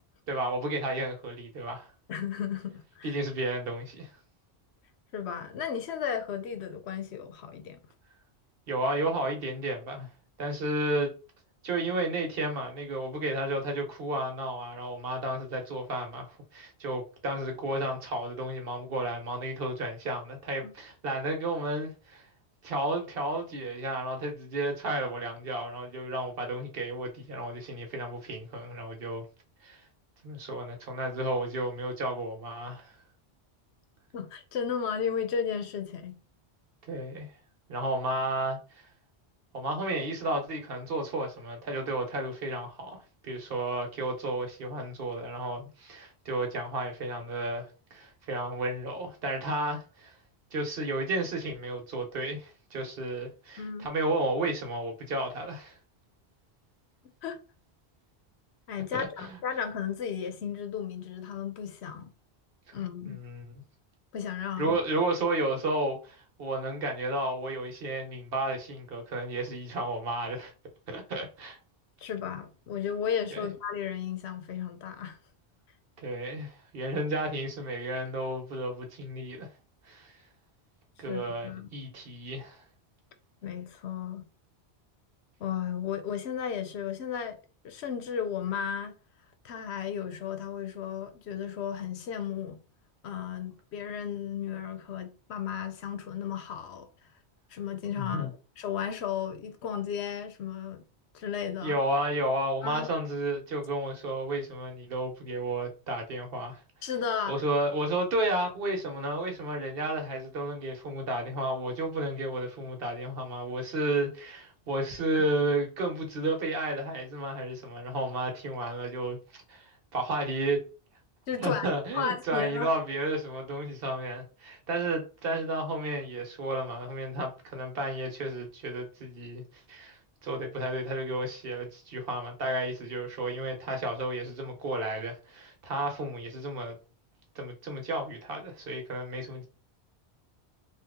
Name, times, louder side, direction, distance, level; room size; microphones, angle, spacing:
voice 1, 0.3-1.9 3.0-4.1 8.7-10.1 10.4-11.1 11.6-22.3 22.6-29.2 29.6-29.8 30.2-32.9 36.9-37.3 37.7-38.8 39.5-50.1 50.5-55.8 58.9-59.4 62.7-62.8 63.0-63.4 64.6-70.5 70.9-71.6 73.3-73.5 76.0-79.5 79.9-80.2 81.0-82.6 98.0-98.3 101.6-106.9 107.3-120.6 121.4-136.8 137.3-139.5, right 1 dB, 65° right, 1.0 m, -32 dB
voice 2, 2.1-3.2 5.1-7.8 34.1-36.2 53.6-53.9 57.2-57.4 58.7-62.1 62.7-63.2 64.1-64.8 72.0-75.2 81.1-81.7 83.4-84.2 85.4-87.4 87.6-88.9 89.4-92.6 93.0-96.9 97.5-100.8 101.1-101.8 102.6-102.9 106.8-107.4 115.1-115.2 121.3-122.7, left 8 dB, 80° left, 0.9 m, -34 dB
2.8 x 2.3 x 3.6 m
omnidirectional pair, 1.1 m